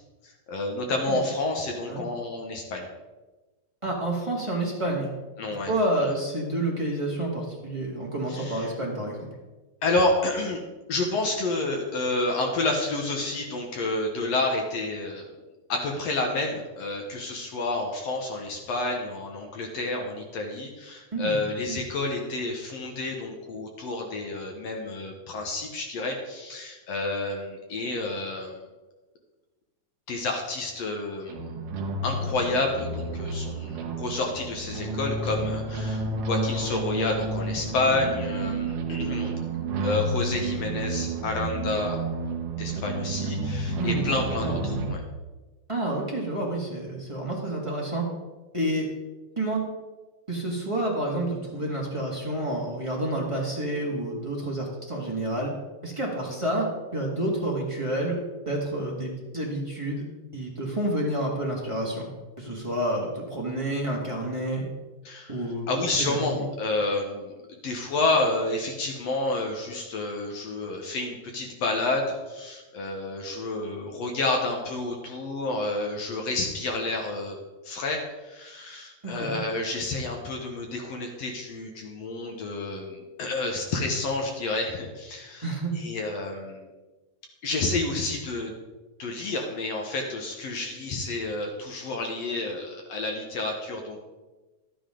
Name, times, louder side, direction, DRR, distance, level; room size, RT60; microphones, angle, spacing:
voice 1, 0.2-2.9 5.4-6.1 8.3-8.7 9.8-10.6 10.9-15.3 15.7-28.6 30.1-31.4 32.0-39.4 39.8-42.0 42.6-45.0 65.1-67.4 67.6-77.4 77.6-85.5 85.8-86.7 87.4-88.5 89.0-94.0, left 2 dB, 65° left, 2 dB, 1.8 m, -29 dB
voice 2, 3.8-5.1 5.5-9.3 21.1-21.4 21.7-21.8 43.8-44.1 44.4-44.5 45.7-48.1 48.5-48.9 49.3-49.6 50.3-55.5 55.8-58.1 58.4-60.0 60.3-62.1 62.4-64.6 65.3-65.7 66.0-66.5 79.0-79.4 85.4-85.7, right 1 dB, 20° right, -4 dB, 0.9 m, -29 dB
sound 1, 31.3-44.9, right 2 dB, 70° right, 2.8 m, -31 dB
12.0 x 10.0 x 3.8 m, 1.2 s
omnidirectional pair, 4.1 m